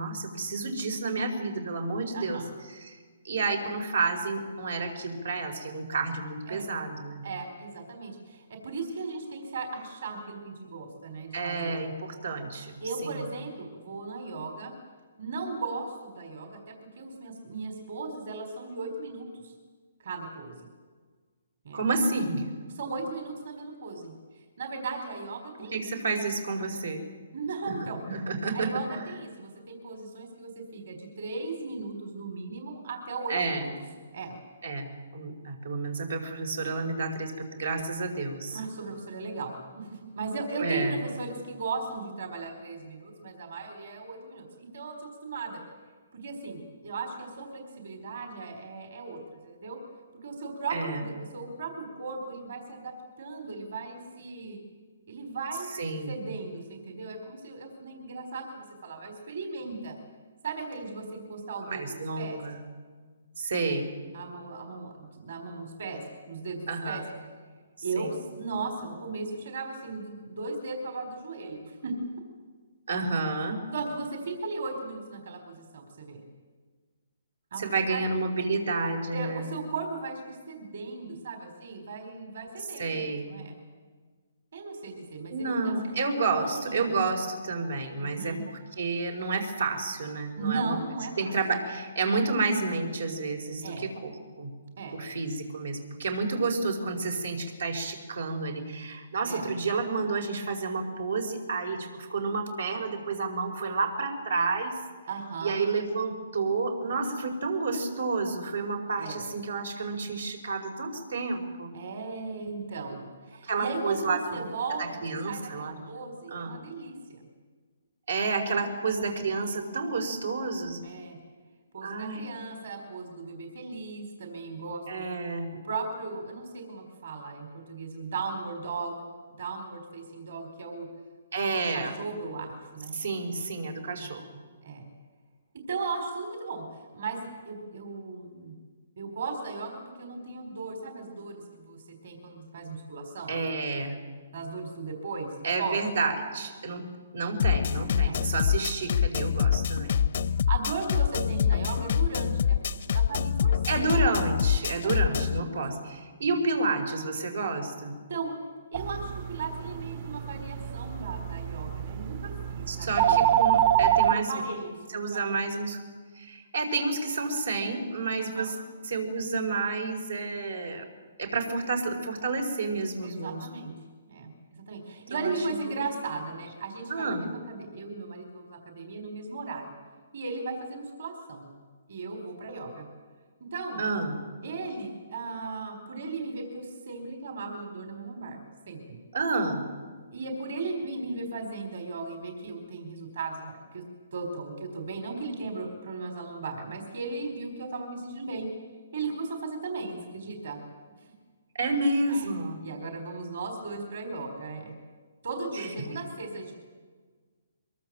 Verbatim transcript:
Nossa, eu preciso disso na minha vida, pelo amor de Deus. Aham. E aí quando fazem, não era aquilo pra elas, que era um cardio muito É. pesado, né. É, exatamente. É por isso que a gente tem que se a achar naquilo que a gente gosta, né, de fazer. É importante, Eu, por sim. exemplo, vou na ioga, não gosto da ioga, até porque os minhas minhas poses, elas são de oito minutos, cada pose. É. Como assim? São oito minutos na mesma pose. Na verdade, a ioga Por que que tem você faz isso com você? Não, então, a ioga tem isso, você tem posições que você fica de três minutos no mínimo até oito É, minutos. É. é, hum, é, pelo menos a minha professora ela me dá três pra graças a Deus. A sua professora é legal. Mas eu eu tenho É. professores que gostam de trabalhar três minutos, mas a maioria é oito minutos. Então eu tô acostumada, porque, assim, eu acho que a sua flexibilidade é é é outra, entendeu. Porque o seu próprio É. o seu próprio corpo, ele vai se adaptando, ele vai se ele vai Sim. cedendo, você entendeu. É como se eu falei engraçado que você falava: "Experimenta". Sabe aquele de você encostar o dedo Mais nos pés? longa. Sei. A mão a mão da mão nos pés, nos dedos dos Aham. pés? Eu Sim. s nossa, no começo eu chegava, assim, do dois dedos pra baixo do joelho. Aham. Só que você fica ali oito minutos naquela posição pra você ver. Ah, Você vai você vai ganhando mobilidade, é, o né. seu corpo vai te cedendo, sabe, assim, vai vai cedendo mesmo, Sei. é. Eu não sei dizer, mas ele dá Não, eu certinho. gosto, eu gosto também, mas é Uhum. porque não é fácil, né, não é uma Não, coisa não é você tem que traba fácil. é muito mais mente, às vezes, do que É. corpo, o É. físico mesmo, porque é muito gostoso quando você sente que tá esticando ali. Nossa, outro É. dia ela mandou a gente fazer uma pose, aí, tipo, ficou numa perna, depois a mão foi lá pra trás, e aí Aham. levantou. Nossa, foi tão gostoso, foi uma parte, É. assim, que eu acho que eu não tinha esticado há tanto tempo. É, então. E Aquela aí pose quando lá você do da volta, você sai criança, eu daquela acho. pose, é uma Hã. delícia. É, aquela pose da criança, tão gostoso. É, pose da Ai. criança, pose do bebê feliz, também gosto. O É. próprio eu não sei como é que fala em português, o downward dog, downward facing dog, que é o o do É. cachorro, eu acho, né. Sim, sim, é do cachorro. É. Então eu acho tudo muito bom, mas eu eu eu gosto da ioga porque eu não tenho dor, sabe as dores que você tem quando você faz musculação? É. As dores do depois, É pós? verdade. Eu não não tem, não tem, você só se estica ali, eu gosto também. A dor que você sente na ioga é durante, né, você tá fazendo É forcinho. durante, é durante, no pós. E o pilates, você gosta? Então, eu acho que o pilates ele é meio que uma variação da da ioga, né, eu nunca fiz, Só sabe. que com é, tem mais você Aparelhos, usa sabe. mais uns é, tem uns que são sem, mas Aham. você usa mais, eh, é pra fortaç fortalecer mesmo os músculos. Exatamente, é, exatamente. E Eu olha que acho coisa engraçada, né, a gente vai na mesma Hã. acade eu e meu marido vamos na academia no mesmo horário, e ele vai fazer musculação, e eu vou pra ioga. Então, Hã. ele, ah, por ele me ver porque eu sempre reclamava de dor na minha lombar, sempre. Hã. E é por ele me me ver fazendo a ioga e ver que eu tenho resultados, que eu tô tô que eu tô bem, não que ele tenha pro problemas na lombar, mas que ele viu que eu estava me sentindo bem. Ele começou a fazer também, você acredita? É mesmo? E agora vamos nós dois pra ioga, é. Todo dia, segunda a sexta, a gente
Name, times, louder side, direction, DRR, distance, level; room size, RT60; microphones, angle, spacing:
voice 1, 0.0-2.4 2.7-3.0 3.2-7.2 11.3-13.2 21.7-22.4 25.7-27.1 28.1-28.7 29.0-29.1 33.3-33.7 34.6-38.6 40.6-41.0 50.7-51.0 55.8-56.1 61.7-62.6 63.4-63.9 66.7-67.0 68.0-68.1 72.9-73.6 77.6-79.5 82.8-83.3 85.3-88.3 88.8-90.8 91.2-94.1 94.4-94.5 94.9-104.7 105.4-111.7 113.4-114.4 115.0-115.8 116.3-116.6 118.1-120.8 121.8-122.2 124.9-125.5 131.3-131.9 132.9-134.2 143.3-144.0 145.4-146.9 147.1-149.9 153.7-157.9 162.7-164.3 164.9-165.8 166.2-168.5 168.8-170.9 171.2-173.4 175.1-175.3 175.7-175.8 176.9-177.3 183.8-184.2 189.1-189.7 201.5-202.6 205.5-205.7, right 3 dB, 90° right, 3 dB, 5.1 m, -30 dB
voice 2, 2.1-2.5 6.5-6.7 7.2-11.8 12.8-14.8 15.2-19.5 20.0-20.6 21.6-21.8 22.7-25.9 27.3-28.0 28.5-33.7 34.1-34.3 38.5-45.6 46.1-49.8 50.2-54.6 55.1-55.7 56.1-60.0 60.4-62.4 64.1-67.0 67.8-71.9 73.7-76.2 77.5-78.1 79.1-80.2 80.5-83.6 84.5-86.0 86.3-87.0 88.0-88.4 90.4-91.4 93.6-93.9 94.8-95.0 99.2-99.5 105.1-105.6 109.0-109.2 111.7-117.2 120.8-121.2 121.7-125.0 125.5-129.1 129.3-130.9 131.5-133.0 134.0-134.1 134.6-134.9 135.5-138.6 139.0-143.4 144.3-145.3 145.6-145.8 147.9-148.9 149.9-154.2 154.8-155.6 158.1-158.4 158.7-163.3 164.0-165.4 168.2-168.6 173.0-173.7 174.1-179.7 180.1-181.5 181.9-182.9 183.4-183.9 184.4-189.0 190.1-193.8 194.1-198.5 198.9-200.6 202.1-202.3 202.6-204.7 205.2-206.5, right 4 dB, 65° right, 5 dB, 4.2 m, -37 dB
sound 1, 147.4-155.4, left 8 dB, 60° left, 0.6 m, -25 dB
sound 2, 158.7-164.1, right 11 dB, 40° right, 0.7 m, -26 dB
23.5 x 23.0 x 7.8 m, 1.5 s
hypercardioid pair, 155°, 0 cm